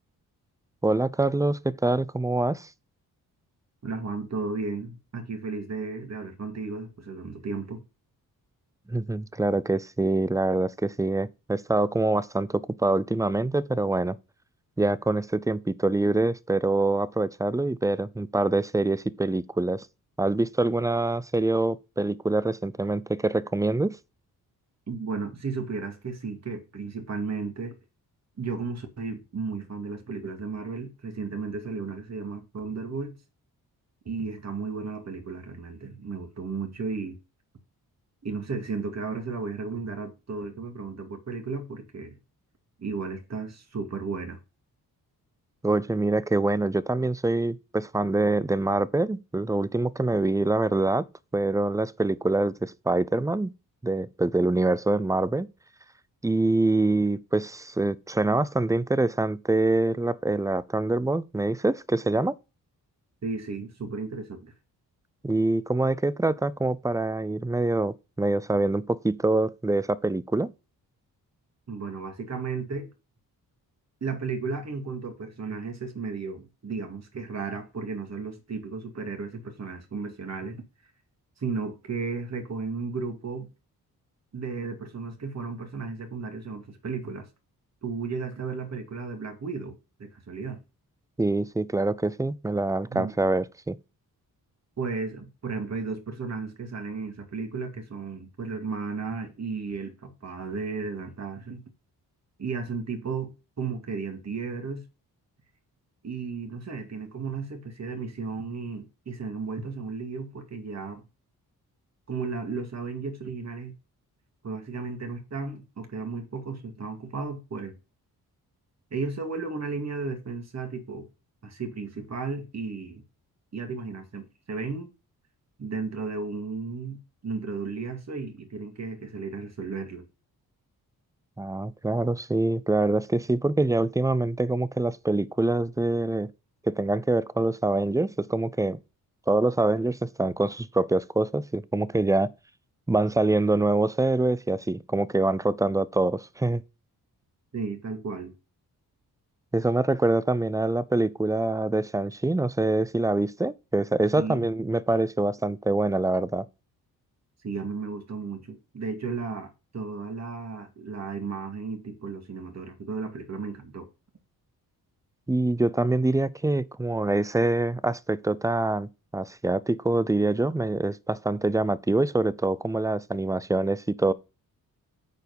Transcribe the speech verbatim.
Hola Carlos, ¿qué tal? ¿Cómo vas? Hola Juan, ¿todo bien? Aquí feliz de, de hablar contigo después de tanto tiempo. Ujú, claro que sí, la verdad es que sí, eh, he estado como bastante ocupado últimamente, pero bueno, ya con este tiempito libre espero aprovecharlo y ver un par de series y películas. ¿Has visto alguna serie o película recientemente que recomiendes? Bueno, si supieras que sí, que principalmente yo como soy muy fan de las películas de Marvel, recientemente salió una que se llama Thunderbolts y está muy buena la película realmente. Me gustó mucho y, y no sé, siento que ahora se la voy a recomendar a todo el que me pregunte por película porque igual está súper buena. Oye, mira qué bueno, yo también soy pues fan de, de Marvel. Lo último que me vi, la verdad, fueron las películas de Spider-Man, de, pues, del universo de Marvel. Y pues eh, suena bastante interesante la, eh, la Thunderbolt, ¿me dices qué se llama? Sí, sí, súper interesante. ¿Y cómo de qué trata? Como para ir medio, medio sabiendo un poquito de esa película. Bueno, básicamente la película en cuanto a personajes es medio, digamos que rara, porque no son los típicos superhéroes y personajes convencionales, sino que recogen un grupo de, de personas que fueron personajes secundarios en otras películas. ¿Tú llegaste a ver la película de Black Widow, de casualidad? Sí, sí, claro que sí, me la Mm. alcancé a ver, sí. Pues, por ejemplo, hay dos personajes que salen en esa película, que son pues la hermana y el papá de, de Natasha, y hacen tipo como que de antihéroes. Y no sé, tienen como una especie de misión y, y se ven envueltos en un lío porque ya, como la- los Avengers originales, pues básicamente no están o quedan muy pocos o están ocupados, pues ellos se vuelven una línea de defensa tipo así principal y, y ya te imaginas, se, se ven dentro de un, dentro de un liazo y, y tienen que, que salir a resolverlo. Ah, claro, sí, la verdad es que sí, porque ya últimamente como que las películas de que tengan que ver con los Avengers, es como que todos los Avengers están con sus propias cosas y es como que ya van saliendo nuevos héroes y así, como que van rotando a todos. Sí, tal cual. Eso me recuerda también a la película de Shang-Chi, no sé si la viste. Esa, esa Y también me pareció bastante buena, la verdad. sí, a mí me gustó mucho. De hecho, la, toda la, la imagen y tipo lo cinematográfico de la película me encantó. Y yo también diría que como ese aspecto tan asiático, diría yo, me- es bastante llamativo y sobre todo como las animaciones y todo.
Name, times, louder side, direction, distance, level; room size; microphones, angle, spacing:
voice 1, 0.8-2.7 8.9-14.2 14.8-19.9 20.2-24.0 45.6-51.0 51.3-53.5 53.8-55.5 56.2-62.3 65.2-70.5 91.2-93.8 131.4-136.3 136.6-138.8 139.3-142.3 142.9-146.6 149.5-156.5 165.3-174.1, right 2 dB, 10° right, 0.5 m, -25 dB
voice 2, 3.8-7.8 24.9-27.7 28.4-33.2 34.1-37.2 38.2-42.2 42.8-44.4 63.2-64.5 71.7-72.9 74.0-80.6 81.4-83.5 84.3-87.3 87.8-90.6 92.9-93.1 94.8-101.6 102.4-104.8 106.0-111.0 112.1-113.7 114.4-117.8 118.9-121.1 121.4-123.0 123.5-124.9 125.6-130.1 147.5-148.3 154.2-154.4 157.4-163.9, right 4 dB, 45° right, 2.3 m, -34 dB
8.0 x 4.6 x 5.4 m
cardioid pair, 90°, 37 cm